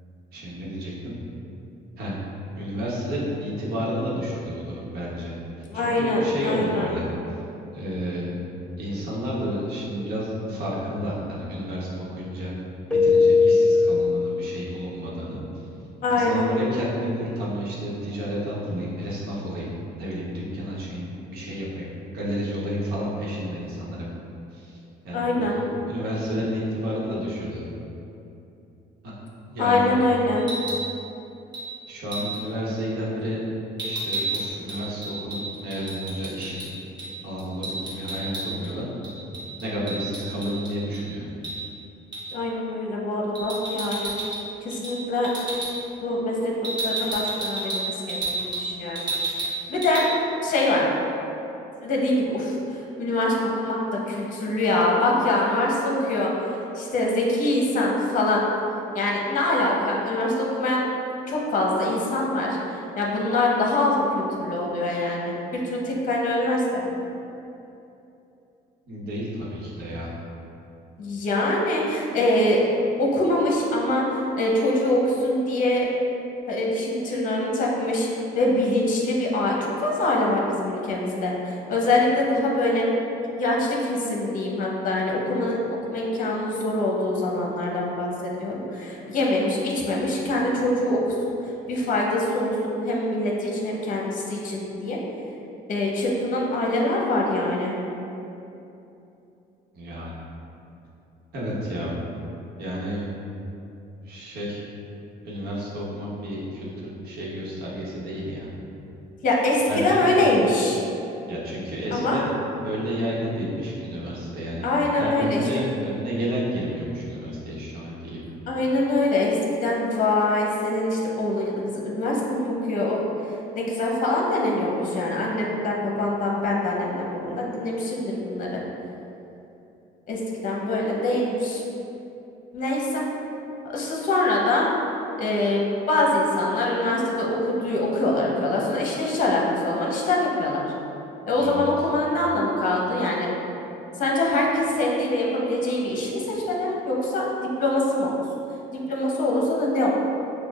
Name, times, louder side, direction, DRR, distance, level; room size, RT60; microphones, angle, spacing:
voice 1, 0.3-1.1 2.0-2.1 2.5-5.3 5.7-7.0 7.7-8.3 8.8-12.5 12.9-15.4 16.1-21.9 22.1-24.1 24.5-24.8 25.0-25.6 25.9-27.7 29.5-30.0 31.9-33.4 33.9-36.6 37.2-38.9 39.6-41.3 68.9-70.1 99.7-100.1 101.3-102.0 102.6-103.1 104.0-104.6 105.2-108.5 109.7-110.0 111.3-112.3 112.6-114.7 115.0-118.3 141.4-141.6, equal, 70° right, -6 dB, 1.1 m, -31 dB
voice 2, 5.7-6.9 16.0-16.5 25.1-25.6 29.6-30.5 42.3-44.1 44.6-45.3 46.0-46.5 46.8-49.3 49.7-50.1 50.4-50.9 51.8-56.5 56.7-58.4 58.9-60.9 61.3-66.9 71.0-72.6 73.0-75.9 76.5-82.9 83.4-85.6 85.9-91.3 91.7-95.0 95.7-97.7 109.2-110.8 111.9-112.2 114.6-115.4 118.5-123.0 123.5-128.6 130.1-131.6 132.5-133.0 133.6-134.7 135.2-140.7 141.3-143.3 144.0-148.1 148.9-149.9, left 2 dB, 50° left, -2 dB, 0.8 m, -24 dB
Keyboard (musical), 12.9-14.9, left 4 dB, 5° left, 0.3 m, -19 dB
sound 1, 30.4-30.9 31.5-31.7 32.1-32.4 33.8-36.7 37.0-37.1 37.4-38.7 39.0-41.0 41.4-41.6 42.1-42.3 43.3-44.4 44.7-45.0 45.2-45.7 46.6-48.7 48.9-49.5 49.8-50.1, right 2 dB, 25° right, 1.0 m, -31 dB
6.3 x 2.3 x 2.4 m, 2.8 s
cardioid pair, 110°, 17 cm